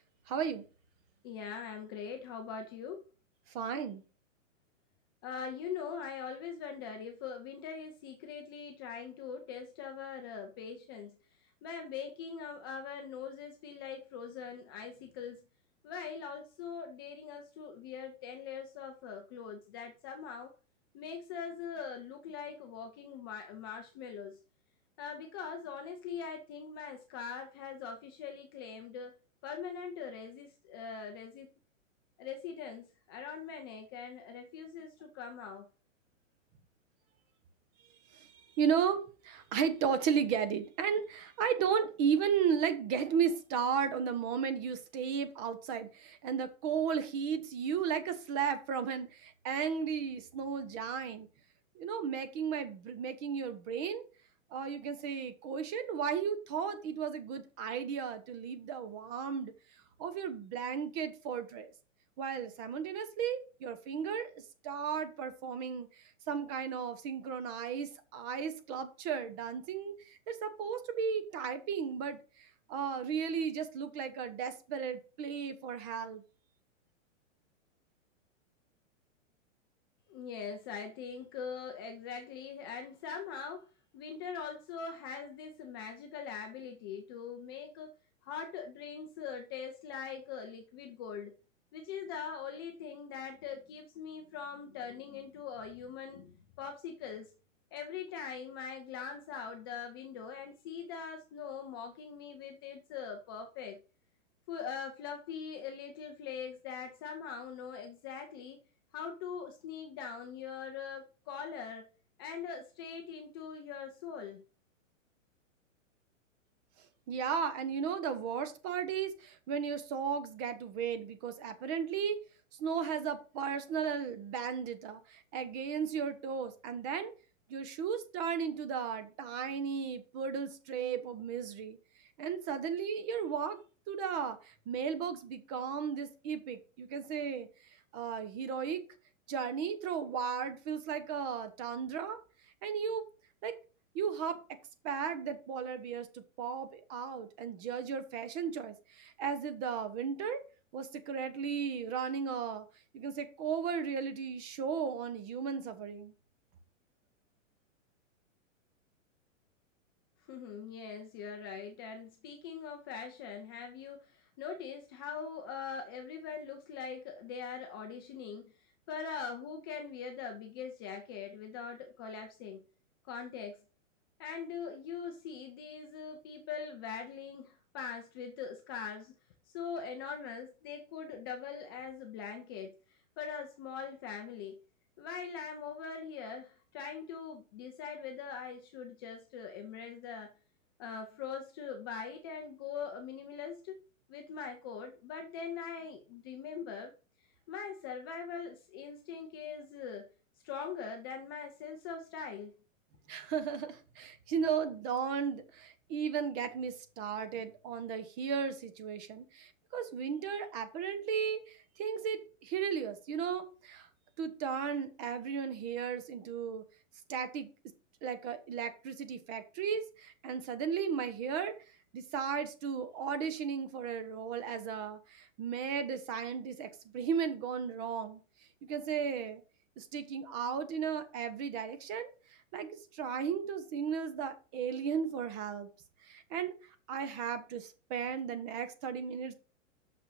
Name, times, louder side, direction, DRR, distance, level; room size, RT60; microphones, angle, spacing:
voice 1, 0.3-0.6 3.5-4.0 38.1-51.3 51.7-54.0 54.5-59.5 60.0-61.7 62.2-76.2 117.1-122.2 122.5-127.1 127.5-131.8 132.2-133.6 133.9-137.5 137.9-138.8 139.3-142.2 142.6-143.0 143.4-143.5 143.9-144.4 144.8-150.4 150.7-152.6 152.9-156.1 203.1-213.9 214.2-216.6 217.1-217.5 218.0-221.6 221.9-228.2 228.7-229.4 229.8-235.7 236.0-236.5 236.9-239.3, right 7 dB, 30° right, 10 dB, 1.0 m, -35 dB
voice 2, 1.2-3.0 5.2-15.4 15.8-20.5 20.9-24.4 25.0-31.5 32.2-35.7 80.1-83.7 83.9-87.9 88.2-91.3 91.7-97.3 97.7-103.8 104.5-108.6 108.9-111.9 112.2-114.4 160.3-172.6 173.0-173.6 174.2-179.2 179.5-184.6 185.0-190.3 190.8-193.8 194.1-196.9 197.2-200.1 200.4-202.5, left 6 dB, 20° left, 4 dB, 0.4 m, -42 dB
6.2 x 5.7 x 5.5 m, 0.35 s
hypercardioid pair, 150°, 40 cm